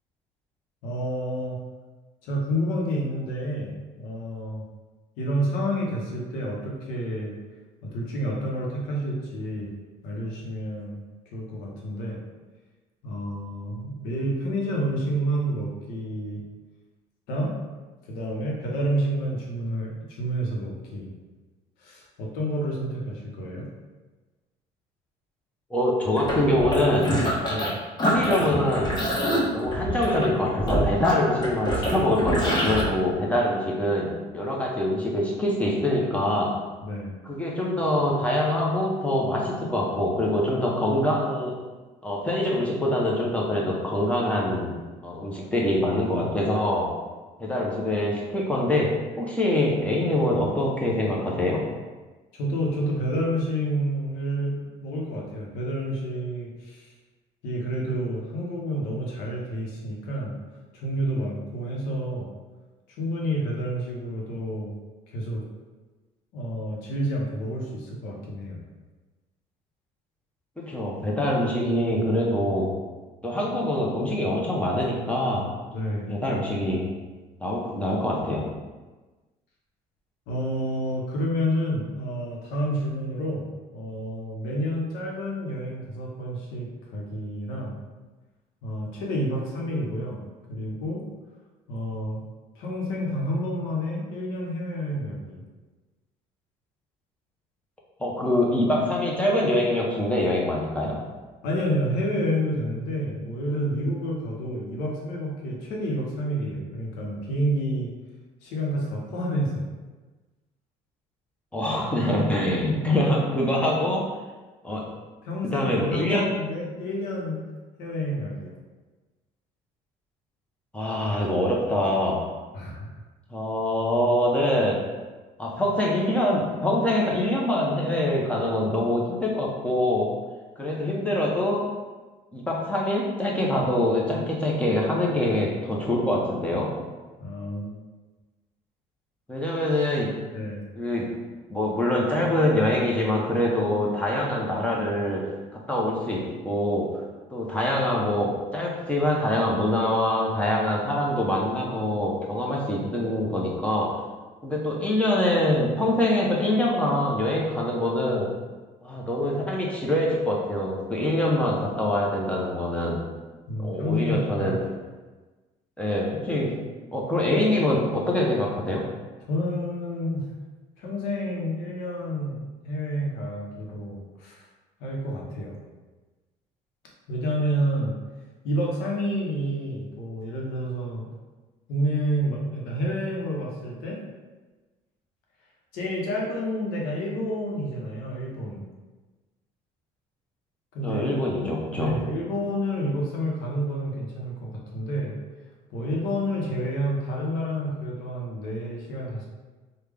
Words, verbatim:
어, 제가 궁금한 게 있는데, 어, 이런 상황이 됐을 때 어떻게, 어, 둘 중에 어떤 걸 택하실지 알려주시면 좋을 것 같은데, 어, 매일 편의점 음식만 먹기랑, 그 다음에 배달 음식만 주문을, 주문해서 먹기. 어떤 거를 선택하실 거예요? 어, 저 같은 경우는 그 편의점은 너무 한정적일 것 같아서 배달 음식만 시켜 먹을 것 같아요. 그래도 배달 음식은 여러 가지 음식을 시킬 수 있으니까 네. 그게 좀 더 다양하고 더 맛있을 것 같고, 그리고 좀 더 건강, 어, 편의점 음식보다는 좀 더 그래도 건강한 어, 음식들이 많은 것 같아서 배달 음식을 시킬 건데, 혹시 A님은 어떻게 생각하세요? 저도, 저도 배달 음식을 먹을 것 같아요. 배달 음식이 그래도 한국은 너무 잘 돼 있으니까 종류도 많고 해서 충분히 배달 음식으로도 계속 어, 질리지 않고 먹을 수 있을 것 같긴 해요. 그렇죠. 배달 음식이 그래도 또 한국은 음식이 엄청 많으니까 저는 네. 배달 음식이 나올, 거- 나을 것 같아요. 어, 그러면은 어, 다음 질문으로 어, 매년 짧은 여행 다섯 번씩 가기랑 어, 최대 이 박 삼 일이고요. 그리고 어, 평생 단 한 번만에 일 년 해외여행 가기. 어, 그 이 박 삼 일 짧은 여행이면 국내 여행만 될까요? 아니요, 아니요. 해외여행도 되는데, 뭐, 예를 들어서 미국을 가도 이 박 삼 일밖에, 최대 이 박 삼 일이에요. 그러니까 비행기 시간까지 다 포함해서. 어, 네. 그럼 그거 하고, 어, 그 평생 다음에 뭐 단 한 일 년? 번인데, 일 년 해외여행 가기요. 아, 이거 어렵다. 저는, 아, 평생 일 년, 평생에서 일 년만 해외여행 가는 건 너무 힘들 것 같고, 그래도 힘들어도 이 박 삼 일? 짧게 가도 짧게 짧게 하는 게 더 좋을 것 같은데요? 아, 왜냐면은, 네. 그, 뭐, 물론 짧은 여행이지만 그래도 다양한 나라를 갔다 올 수 있고, 또 다양한 뭐, 짧지만 다양한 문화와 다양한 사람도 만나서 경험할 수 있는 거니까. 근데 또 일 년은, 평생에서 일 년만 여행 가는 거는, 아, 너무 삶이 지루해질 것 같아요. 그 일 년만 갔다 와야 된다는 거는, 어, 음, 오히려 평생이니까. 저는, 예, 혹시, 어, 그럼 A님은 어떻게 생각하세요? 저는 평생 일 년 해외여행 가기로 할 것 같아요. 왜냐하면 이 박 삼 일이 뭐, 예를 들어서 국내 여행, 그러니까 해외여행으로 봤을 때, 제일 짧은 데가 일본이잖아요, 일본. 어, 근데 일본이죠. 네, 그쵸? 일본을 이 박 삼 일 가는 거는 괜찮을 것 같은데 뭐 일본을 제외한 다른 나라는 그래도 한 네 시간,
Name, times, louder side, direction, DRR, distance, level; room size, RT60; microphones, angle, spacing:
voice 1, 0.8-1.6 2.2-4.6 5.2-7.3 7.8-9.7 10.0-11.0 11.3-12.2 13.0-16.4 17.3-17.6 18.1-21.1 21.8-23.7 27.5-27.8 36.8-37.1 52.3-56.9 57.4-60.3 60.8-62.3 63.0-64.8 65.1-65.4 66.3-68.6 75.7-76.1 80.3-87.8 88.6-90.2 90.5-91.0 91.7-92.2 92.6-95.4 101.4-107.9 108.4-109.6 115.2-117.4 117.8-118.6 122.5-122.9 137.2-137.8 140.3-140.7 163.5-164.6 169.3-170.3 170.8-174.4 174.8-175.6 177.1-177.9 178.4-181.1 181.7-184.0 185.7-188.6 190.7-191.1 191.4-195.1 195.7-199.3, equal, 90° left, -2 dB, 0.8 m, -29 dB
voice 2, 25.7-27.2 28.0-29.0 29.5-36.6 37.3-41.6 42.0-44.8 45.0-46.9 47.4-51.6 70.6-72.7 73.2-75.5 75.8-76.9 77.4-78.5 98.0-101.0 111.5-114.1 114.6-114.9 115.4-116.3 120.7-122.3 123.3-124.8 125.4-130.1 130.6-131.7 132.3-136.8 139.3-140.1 140.8-141.1 141.5-147.0 147.3-154.0 154.4-158.3 158.8-163.0 163.6-164.6 165.8-166.6 166.9-168.8 190.8-192.0, left 1 dB, 10° left, -3 dB, 0.8 m, -24 dB
sound 1, 26.2-27.7 28.0-32.8, equal, 30° left, 1.0 m, -25 dB
3.5 x 2.3 x 3.3 m, 1.2 s
cardioid pair, 100°, 15 cm